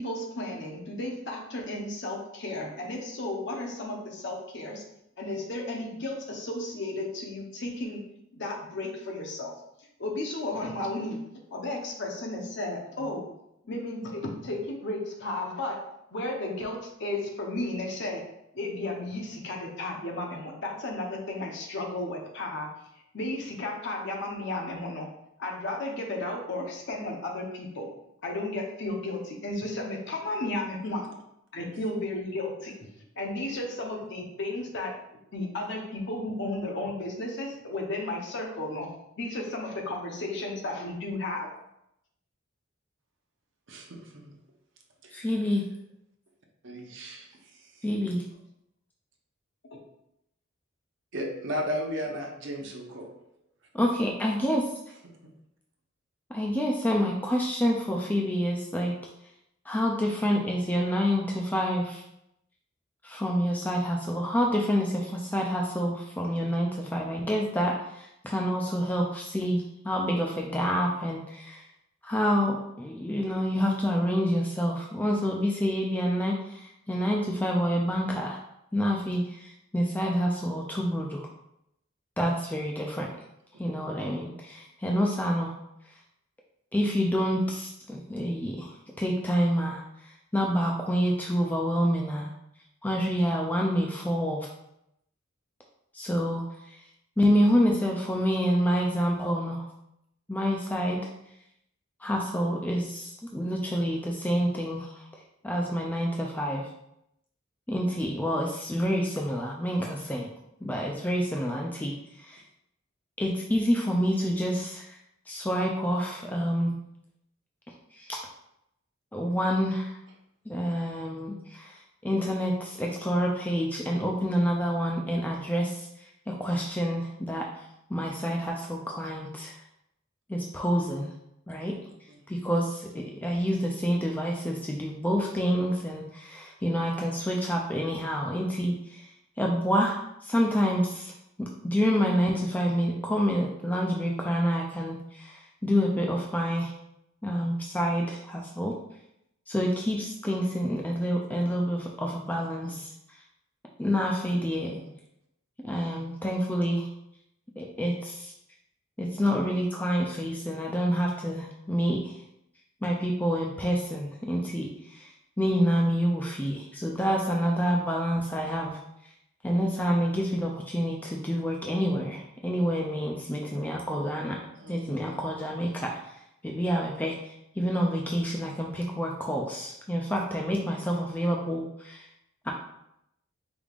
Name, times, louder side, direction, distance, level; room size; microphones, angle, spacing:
voice 1, 0.0-4.8 5.2-8.0 8.3-9.5 10.0-11.2 11.5-13.2 13.6-15.8 16.1-18.2 18.5-22.7 23.1-25.1 25.4-27.9 28.2-31.0 31.5-32.9 33.2-35.0 35.3-38.9 39.2-41.5 52.5-52.7, left 2 dB, 60° left, 0.8 m, -34 dB
voice 2, 43.7-44.3 45.0-45.1 46.6-47.3 47.6-47.7 51.1-53.1 152.6-152.7 154.6-154.9 174.6-174.8, equal, 65° right, 0.8 m, -35 dB
voice 3, 45.1-45.7 47.8-48.2 53.8-54.7 56.3-58.9 59.7-62.0 63.0-71.6 72.0-78.4 78.7-81.3 82.2-83.1 83.6-85.5 86.7-92.3 92.8-94.5 95.9-96.8 97.2-99.7 100.3-101.1 102.0-105.0 105.4-106.7 107.7-110.3 110.6-112.4 113.2-115.0 115.3-116.7 117.9-118.2 119.1-120.0 120.5-127.6 127.9-129.6 130.3-131.1 131.5-131.8 132.3-139.1 139.4-141.1 141.4-146.7 147.2-148.7 149.5-152.9 153.8-154.8 155.6-156.9 157.6-158.3 159.0-162.2 162.8-168.8 169.4-174.4 174.7-176.1 176.4-182.1 182.4-182.5, equal, 10° left, 0.4 m, -28 dB
5.0 x 3.4 x 2.4 m
head